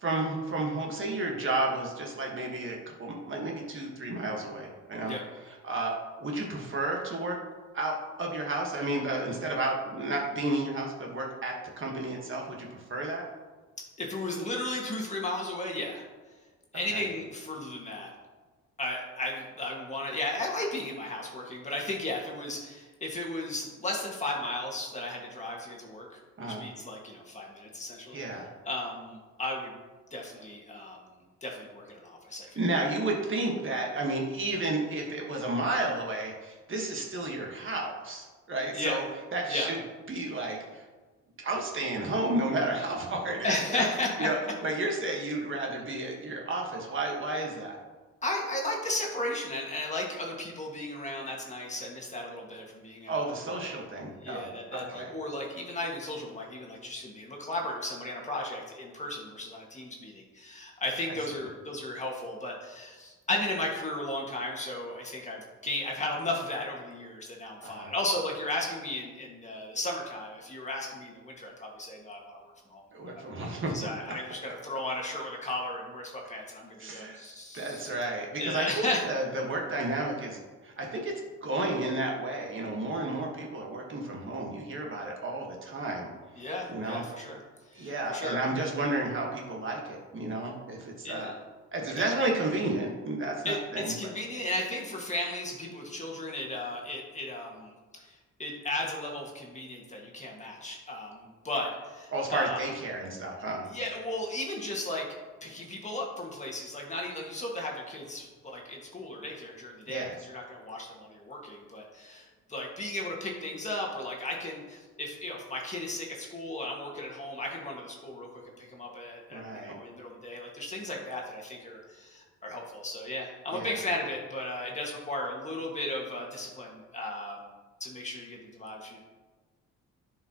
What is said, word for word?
From from home say your job is just, like, maybe a couple like, maybe two, three miles away, you know? Yep. Uh, would you prefer to work out of your house? I mean, uh, instead of out not being in your house, but work at the company itself, would you prefer that? If it was literally two, three miles away, yeah. Okay. Anything further than that, I I I wanna yeah, I like being in my house working, but I think, yeah, if it was if it was less than five miles that I had to drive to get to work, which Uh-huh. means, like, you know, five minutes essentially, Yeah. um, I would definitely, um, definitely work in an office, I feel like. Now, you would think that I mean, even if it was a mile away, this is still your house, right? Yeah. So, that Yeah. should be like, "I'm staying home no matter how far it is." You know? But you're saying you'd rather be at your office. Why why is that? I I like the separation, and and I like other people being around, that's nice. I miss that a little bit from being at Oh, the home. social thing. Yeah, Oh, that that, like okay. or, like, even not even social, but, like, even, like, just to be able to collaborate with somebody on a project in person versus on a Teams meeting. I think I those see. are those are helpful, but I've been in my career a long time, so I think I've gained I've had enough of that over the years that now I'm fine. Uh-huh. Also, like, you're asking me in in, uh, the summertime, if you were asking me in the winter, I'd probably say, "No, I wanna work from home." Work from home. 'Cause I I just gotta throw on a shirt with a collar and wear sweatpants, and I'm good to go. That's right, because I think the the work dynamic is I think it's going in that way, you know, more and more people are working from home. You hear about it all the time, Yeah, you yeah, know? for sure. For Yeah, and sure. I'm just wondering how people like it, you know? If it's, uh Yeah. it's definitely convenient, that's not It the it's thing, but convenient, and I think for families and people with children, it, uh, it it, um, it adds a level of convenience that you can't match, um, but, Oh, as far as uh daycare and stuff, huh? Yeah, well, even just, like, picking people up from places, like, not even you still have to have your kids, like, in school or daycare during the day Yeah. 'cause you're not gonna watch them while you're working, but, like, being able to pick things up or, like, I can if, you know, if my kid is sick at school and I'm working at home, I can run to the school real quick and pick him up at at, you know, Right. in the middle of the day. Like, there's things like that that I think are are helpful, so, yeah. I'm a big Yeah. fan of it, but, uh, it does require a little bit of, uh, discipline, um, to make sure you get the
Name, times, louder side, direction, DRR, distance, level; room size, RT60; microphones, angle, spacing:
voice 1, 0.0-5.1 5.5-7.4 7.7-13.3 16.9-17.0 26.4-26.6 28.1-28.5 32.5-39.0 39.3-39.8 40.1-40.8 41.4-43.9 44.2-47.8 53.1-55.1 67.6-67.9 72.9-73.9 76.8-77.2 77.5-86.1 86.7-87.0 87.7-91.3 91.7-93.9 102.1-103.7 109.9-110.3 119.3-119.8 123.5-123.8, right 2 dB, 40° right, 0 dB, 1.4 m, -32 dB
voice 2, 14.0-16.0 16.7-18.1 18.8-29.7 30.1-31.0 31.4-32.6 38.7-39.0 39.5-39.7 43.4-44.3 48.2-53.5 54.2-72.8 73.1-77.9 78.4-79.0 86.4-87.4 87.7-88.4 91.0-91.3 92.0-92.1 93.4-98.1 98.4-102.6 103.7-105.0 105.4-127.5 127.8-129.0, left 1 dB, 25° left, -1 dB, 1.7 m, -35 dB
10.5 x 4.9 x 2.9 m, 1.3 s
cardioid pair, 90°, 30 cm